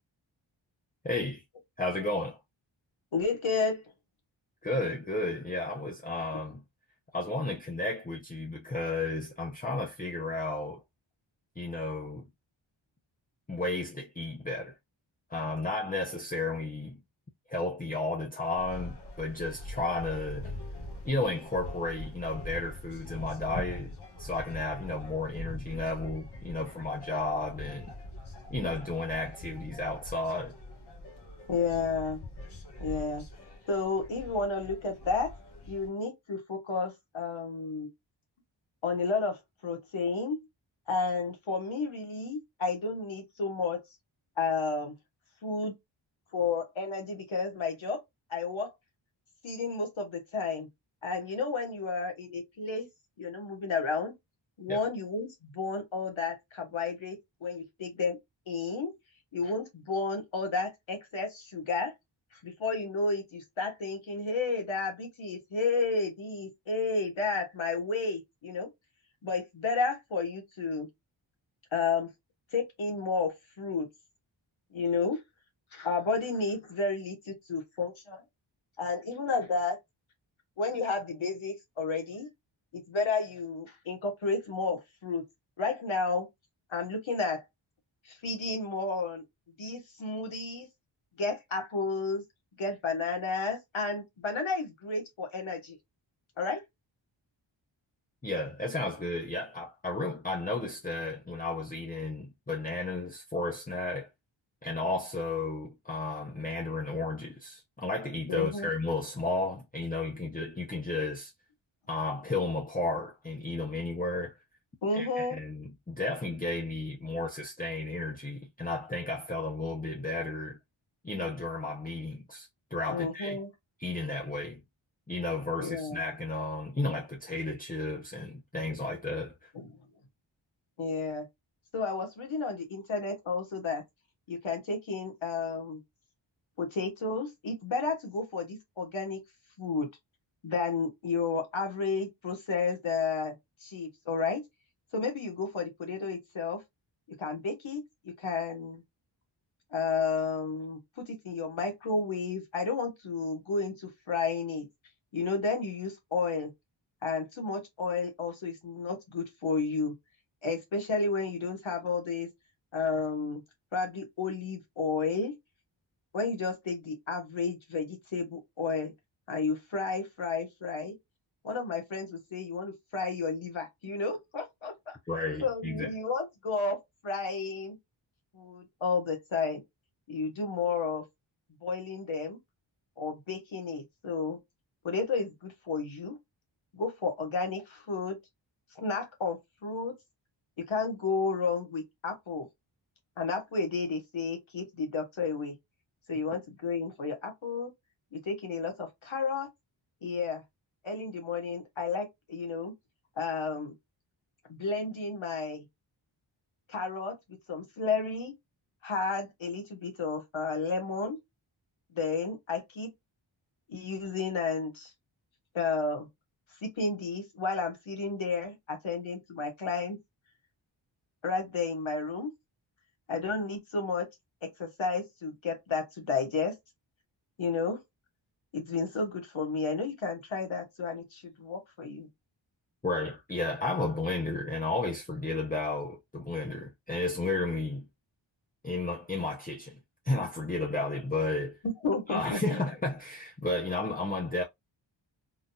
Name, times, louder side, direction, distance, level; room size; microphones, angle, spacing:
voice 1, 1.0-1.4 1.8-2.4 4.6-6.6 7.1-10.8 11.6-12.3 13.5-14.7 15.3-17.0 17.5-20.5 21.0-23.9 24.2-27.9 28.5-30.5 54.7-54.8 98.2-104.1 104.6-111.3 111.9-114.4 114.9-120.6 121.0-123.4 123.8-124.6 125.1-129.5 175.1-175.9 232.8-237.9 238.6-239.8 240.0-241.6 242.1-244.4, left 2 dB, 20° left, 0.6 m, -33 dB
voice 2, 3.1-3.8 31.5-32.2 32.8-33.2 33.7-35.3 35.7-37.9 38.8-40.4 40.9-43.8 44.4-44.9 45.4-45.7 46.3-48.0 48.3-48.7 49.4-50.7 51.0-52.9 53.2-54.1 54.6-58.2 58.5-58.9 59.3-61.9 62.4-68.7 69.2-70.9 71.7-72.1 72.5-73.9 74.7-75.2 75.7-78.2 78.8-79.8 80.6-82.3 82.7-85.2 85.6-86.3 86.7-87.4 88.1-89.2 89.6-90.7 91.2-92.2 92.6-95.8 96.4-96.6 108.3-108.7 114.8-115.4 122.9-123.5 125.6-126.0 129.5-129.7 130.8-131.3 131.7-133.8 134.3-135.8 136.6-139.2 139.6-139.9 140.4-143.3 143.6-144.4 144.9-146.6 147.2-148.8 149.7-150.8 151.1-154.7 155.1-156.5 157.0-159.9 160.4-162.3 162.7-163.4 163.7-165.3 166.1-168.9 169.3-170.9 171.4-177.8 178.3-179.6 180.1-181.0 181.6-182.4 183.0-184.4 184.8-186.2 186.7-188.2 188.8-189.9 190.6-192.5 193.2-195.5 196.1-197.7 198.1-199.5 200.0-200.4 200.8-202.7 203.2-203.7 204.5-205.6 206.7-207.1 207.5-208.3 208.8-211.2 211.9-212.9 213.7-214.9 215.5-216.1 216.6-220.0 221.2-222.3 223.1-224.1 224.6-226.5 227.4-227.8 228.5-232.1 241.8-242.4, left 4 dB, 80° left, 1.3 m, -32 dB
sound 1, 18.6-35.9, left 1 dB, 55° left, 1.1 m, -43 dB
3.7 x 2.7 x 2.3 m
wide cardioid pair, 100°, 47 cm